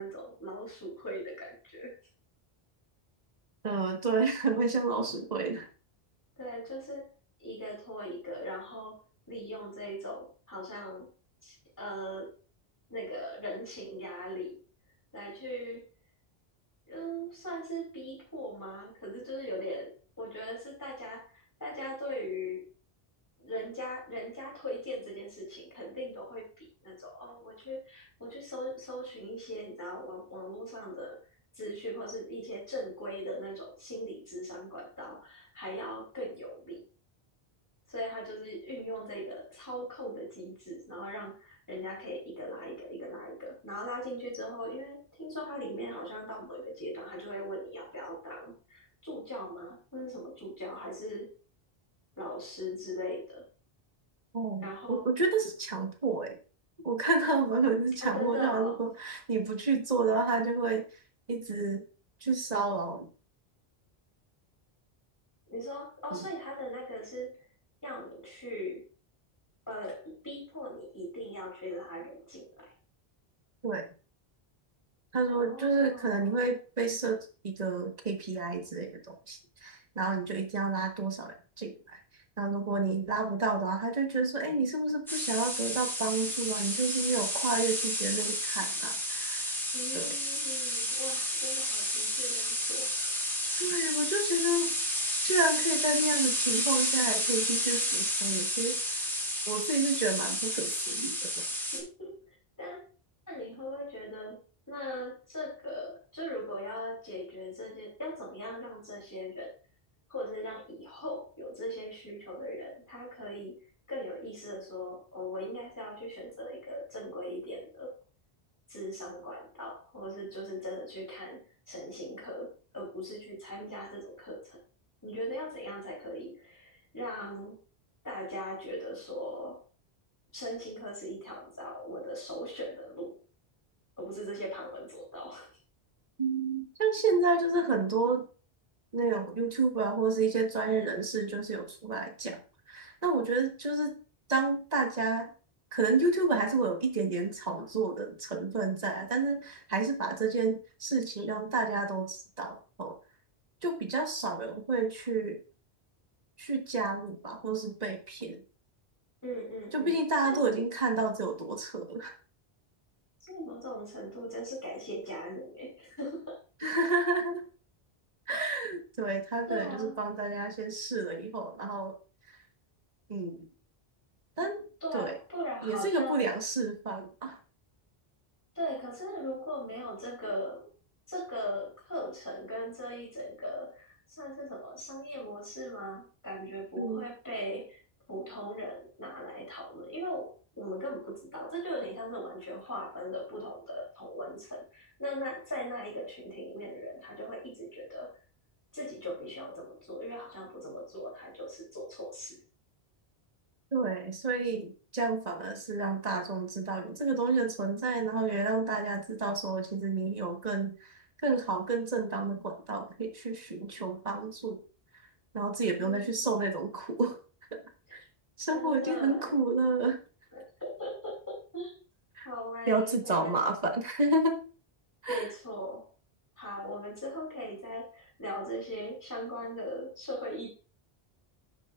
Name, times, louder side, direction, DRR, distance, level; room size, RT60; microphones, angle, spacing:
voice 1, 0.0-1.9 6.4-7.1 7.4-9.0 9.3-11.1 11.4-12.3 12.9-14.6 15.1-15.9 16.9-22.7 23.4-31.2 31.5-36.8 37.9-51.3 52.2-53.5 54.6-55.1 58.0-58.8 65.5-67.4 67.8-68.8 69.7-72.7 75.2-76.6 89.7-93.2 101.7-102.8 103.3-104.4 104.7-109.5 110.1-113.5 113.9-117.9 118.7-121.4 121.7-124.6 125.0-127.6 128.0-129.6 130.3-133.2 134.0-135.5 159.2-160.0 160.2-160.4 163.2-166.4 169.5-170.0 174.8-176.3 178.5-180.7 181.1-187.8 188.1-198.1 198.7-202.4 215.6-216.3 217.9-218.0 218.5-219.4 220.3-221.7 222.2-223.4 225.1-225.9 226.4-230.5, equal, 15° left, -2 dB, 3.4 m, -40 dB
voice 2, 3.6-5.7 54.3-56.4 56.8-60.9 61.3-61.8 62.2-63.1 73.6-73.8 75.1-77.2 77.4-82.0 82.4-89.5 89.9-90.1 93.6-94.7 95.2-98.7 99.5-101.3 136.2-138.2 138.9-142.4 142.7-144.0 144.3-145.3 145.7-153.0 153.6-155.4 156.4-158.4 159.7-162.1 166.6-167.4 168.3-171.9 173.1-173.5 174.4-174.6 174.9-175.1 175.6-177.4 186.8-187.0 203.7-210.9 211.2-214.6 215.3-217.2 217.9-218.0 218.4-220.0 222.2-222.3 222.7-224.3 225.0-225.3, right 3 dB, 40° right, 4 dB, 1.6 m, -30 dB
sound 1, 85.1-101.8, equal, ahead, 2.6 m, -31 dB
10.5 x 8.3 x 2.5 m, 0.35 s
omnidirectional pair, 1.1 m